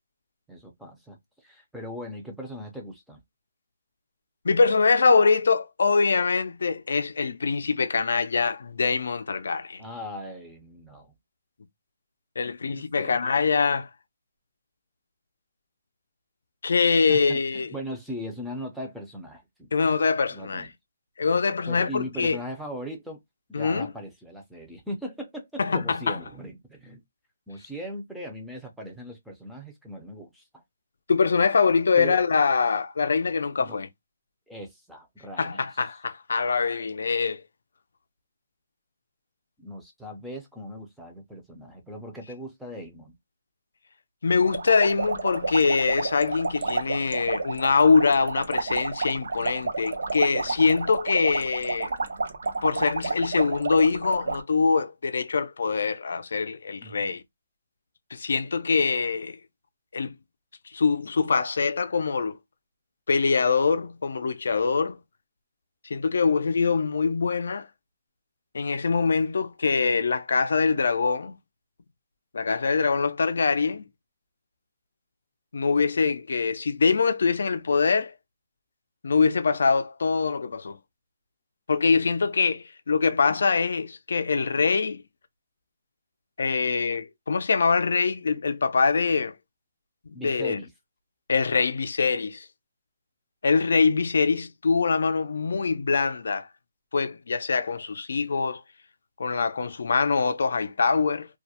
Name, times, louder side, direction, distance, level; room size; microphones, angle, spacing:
voice 1, 0.5-3.2 9.8-11.1 12.6-13.3 17.1-19.7 20.3-20.7 21.7-23.2 23.5-27.0 27.5-30.6 32.0-32.2 33.6-33.8 34.5-35.6 39.6-43.1 46.6-46.7 56.8-57.2 90.1-90.7, equal, ahead, 0.5 m, -39 dB
voice 2, 4.4-9.8 12.4-13.9 16.6-17.7 19.7-20.7 21.2-22.4 23.5-23.9 25.6-26.2 31.1-33.9 35.4-37.4 44.2-51.9 52.6-57.2 58.1-59.4 59.9-60.2 60.7-62.4 63.1-65.0 65.8-67.7 68.5-71.3 72.3-73.9 75.5-78.1 79.0-80.8 81.7-85.0 86.4-89.3 90.1-90.6 91.3-92.5 93.4-96.5 96.9-98.6 99.2-101.3, left 4 dB, 70° left, 0.4 m, -24 dB
sound 1, 44.4-54.4, right 3 dB, 70° right, 0.5 m, -30 dB
2.3 x 2.0 x 2.8 m
hypercardioid pair, 170°, 0 cm